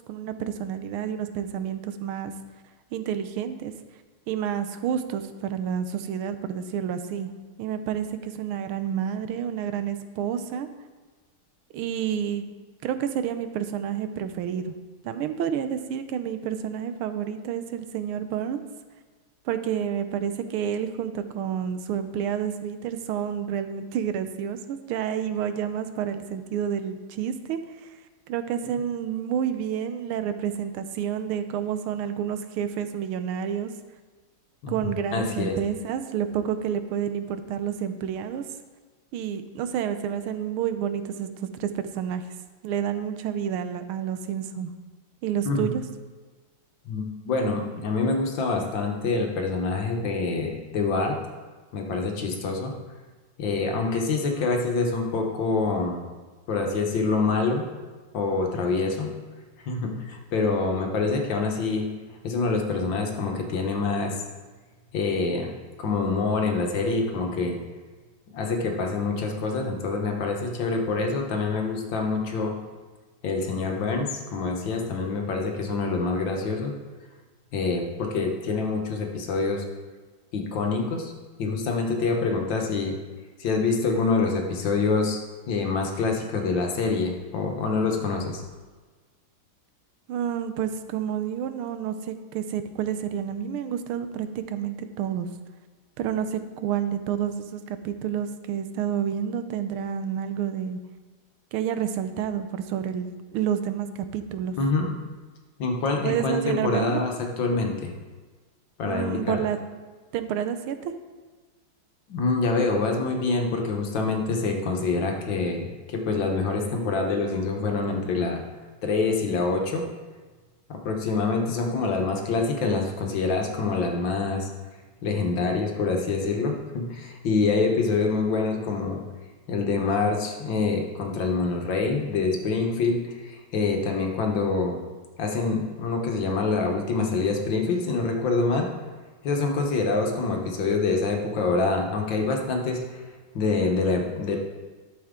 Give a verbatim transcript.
con una personalidad y unos pensamientos más inteligentes y más justos para la sociedad, por decirlo así. Y me parece que es una gran madre, una gran esposa, y creo que sería mi personaje preferido. También podría decir que mi personaje favorito es el señor Burns, porque me parece que él junto con su empleado Smithers son realmente graciosos. Ya ahí voy ya más para el sentido del chiste. Creo que hacen muy bien la representación de cómo son algunos jefes millonarios con grandes Así es. empresas, lo poco que le pueden importar los empleados. Y no sé, se me hacen muy bonitos estos tres personajes. Le dan mucha vida a, la- a los Simpson. ¿Y los tuyos? Mm. Bueno, a mí me gusta bastante el personaje de, de Bart, me parece chistoso. Eh, aunque sí sé que a veces es un poco, por así decirlo, malo o travieso, pero me parece que aún así es uno de los personajes como que tiene más eh, como humor en la serie y como que hace que pasen muchas cosas, entonces me parece chévere por eso. También me gusta mucho el señor Burns, como decías, también me parece que es uno de los más graciosos, eh, porque tiene muchos episodios icónicos. Y justamente te iba a preguntar si, si has visto alguno de los episodios eh, más clásicos de la serie o, o no los conoces. Mm, pues como digo, no, no sé qué ser, cuáles serían. A mí me han gustado prácticamente todos, pero no sé cuál de todos esos capítulos que he estado viendo tendrán algo de que haya resaltado por sobre el- los demás capítulos. Ujú. ¿En cuál, en ¿Puedes cuál mencionarme temporada vas alguno? actualmente? Para Mm, por la indicarte. temporada siete. Mm, ya veo, vas muy bien porque justamente se considera que, que pues las mejores temporadas de Los Simpsons fueron entre la tres y la ocho. Aproximadamente son como las más clásicas, las consideradas como las más legendarias, por así decirlo. Y hay episodios muy buenos como el de Marge eh, contra el monorraíl de Springfield. Eh, también cuando hacen uno que se llama La Última Salida a Springfield, si no recuerdo mal. Esos son considerados como episodios de esa época dorada, aunque hay bastantes de, de la, de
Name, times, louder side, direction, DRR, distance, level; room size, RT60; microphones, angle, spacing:
voice 1, 0.1-2.3 2.9-3.7 4.3-7.3 7.6-10.7 11.7-12.5 12.8-14.7 15.0-18.6 19.5-27.9 28.3-33.7 34.7-38.4 39.1-42.2 42.6-44.7 45.2-45.8 90.1-95.3 96.0-100.8 101.5-104.6 106.0-107.0 108.8-109.6 110.1-110.9, right 9 dB, 90° right, 10 dB, 1.6 m, -29 dB
voice 2, 34.6-35.6 45.5-45.7 46.9-51.2 51.7-52.7 53.4-56.0 56.5-57.6 58.1-59.1 59.6-61.9 62.2-64.2 64.9-65.5 65.8-67.6 68.3-72.5 73.2-76.7 77.5-79.7 80.3-81.1 81.4-83.0 83.4-85.2 85.5-88.4 104.6-104.9 105.6-107.9 108.8-109.4 112.1-118.4 118.8-119.8 120.7-124.5 125.0-129.0 129.5-134.8 135.2-138.7 139.2-143.0 143.4-144.4, left 4 dB, 65° left, 2 dB, 1.7 m, -26 dB
11.5 x 6.9 x 3.7 m, 1.4 s
omnidirectional pair, 2.3 m